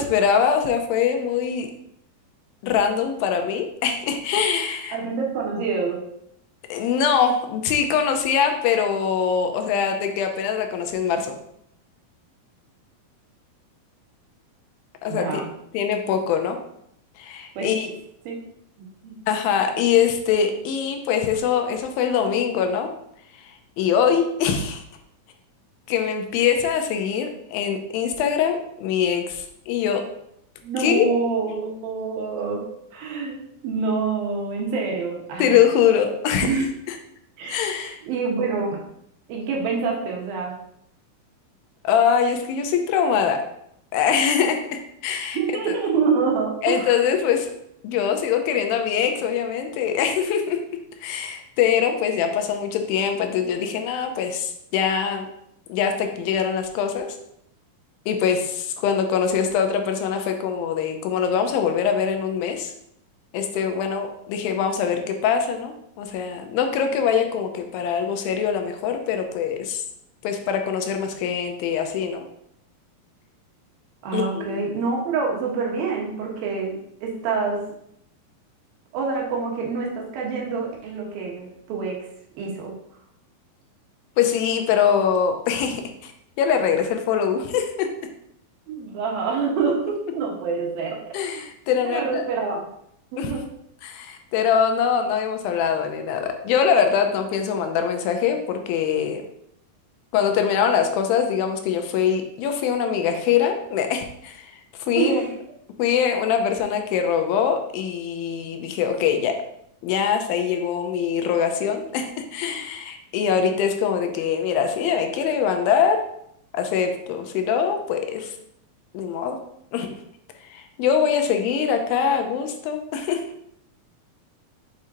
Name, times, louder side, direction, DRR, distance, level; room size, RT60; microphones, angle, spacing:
voice 1, 0.0-1.7 2.6-5.0 6.7-11.4 15.0-15.4 15.7-16.6 17.2-18.0 19.3-22.9 23.5-24.8 25.9-30.0 30.8-31.1 35.4-36.5 37.5-38.0 41.8-43.4 43.9-45.4 45.7-45.8 46.6-47.5 47.8-50.6 51.0-55.3 55.7-57.1 58.1-62.7 63.3-69.8 70.2-72.2 74.1-74.6 84.2-86.1 86.4-87.9 91.1-92.2 93.2-93.3 93.8-99.2 100.1-104.5 104.9-105.2 105.8-109.4 109.8-116.0 116.5-118.3 118.9-119.4 119.7-119.9 120.5-123.2, left 7 dB, 85° left, 5 dB, 2.5 m, -23 dB
voice 2, 4.9-6.0 15.1-15.5 17.5-17.9 18.3-18.4 19.0-19.2 30.6-32.6 32.9-33.4 33.6-35.6 36.4-36.7 37.4-37.6 38.1-38.8 39.3-40.6 45.3-47.0 74.0-77.6 78.9-82.0 82.4-82.7 88.7-91.0 91.8-92.7 93.1-93.4 104.9-105.3, right 5 dB, 85° right, -1 dB, 3.0 m, -26 dB
6.9 x 5.1 x 2.7 m, 0.74 s
omnidirectional pair, 4.1 m